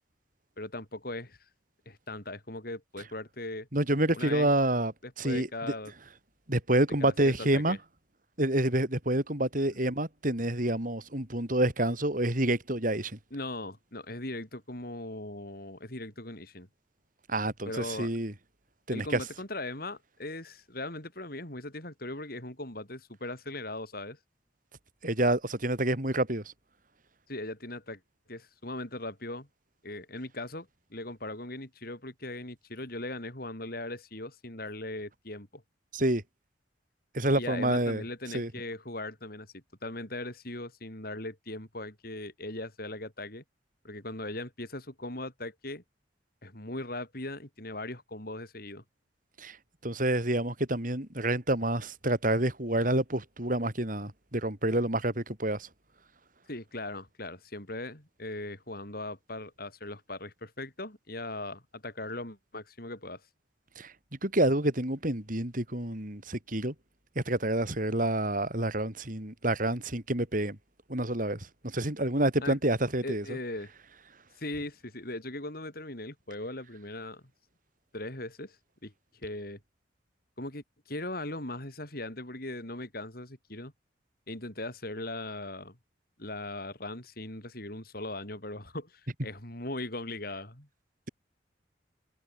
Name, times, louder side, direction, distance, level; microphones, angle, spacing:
voice 1, 0.6-1.4 1.9-3.7 4.1-4.5 5.0-5.9 7.0-7.8 13.3-16.7 17.7-18.1 18.9-24.2 27.3-28.0 28.3-29.5 29.8-35.6 37.4-43.4 43.8-45.8 46.4-48.8 56.5-63.2 72.4-72.6 73.0-73.7 74.4-77.2 77.9-78.6 78.8-78.9 79.2-79.6 80.4-83.7 84.3-85.8 86.2-90.7, left 2 dB, 55° left, 5.7 m, -39 dB
voice 2, 3.7-4.9 5.2-5.7 6.5-7.8 8.4-13.2 17.3-18.3 18.9-19.2 25.0-26.4 35.9-36.2 37.1-38.0 38.3-38.5 49.4-49.6 49.8-55.7 63.8-63.9 64.2-66.7 67.2-70.6 70.9-73.2, right 1 dB, 45° right, 4.5 m, -28 dB
head